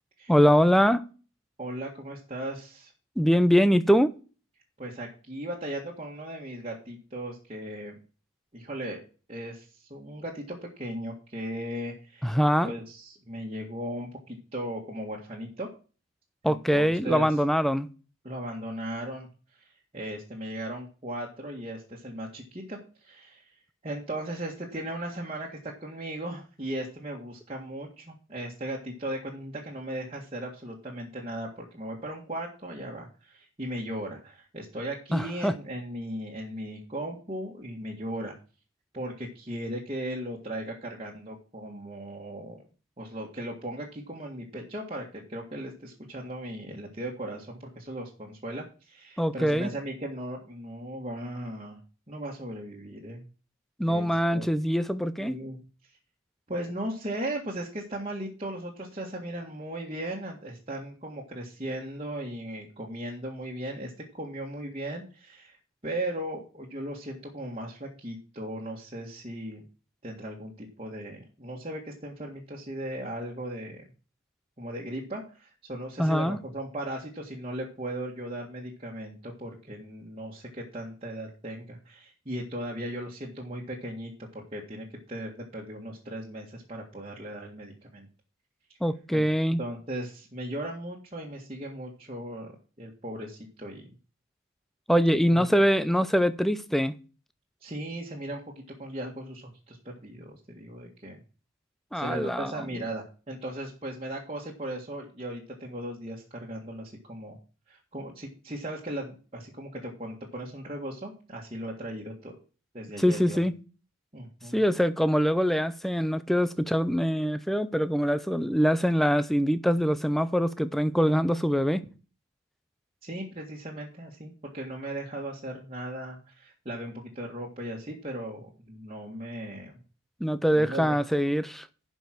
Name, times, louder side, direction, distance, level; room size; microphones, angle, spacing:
voice 1, 0.3-1.0 3.2-4.1 12.2-12.7 16.4-17.9 35.1-35.5 49.2-49.7 53.8-55.4 76.0-76.4 88.8-89.6 94.9-96.9 101.9-102.7 113.0-113.5 114.5-121.8 130.2-131.7, equal, ahead, 0.6 m, -23 dB
voice 2, 1.6-2.9 4.8-7.9 8.5-9.0 9.3-9.7 9.9-12.4 12.6-15.7 16.5-17.3 18.2-19.3 19.5-19.7 19.9-23.5 23.8-38.4 38.9-42.6 43.0-51.8 52.1-53.2 53.9-54.5 55.2-55.6 56.5-65.6 65.8-69.6 70.0-73.8 74.6-88.1 89.1-89.2 89.6-92.5 92.8-93.8 95.3-95.4 97.6-98.4 98.8-101.2 101.9-107.4 107.7-112.4 112.7-113.4 114.1-114.6 123.0-129.8 130.6-131.0, right 1 dB, 30° right, 1.8 m, -37 dB
11.5 x 5.4 x 6.0 m
head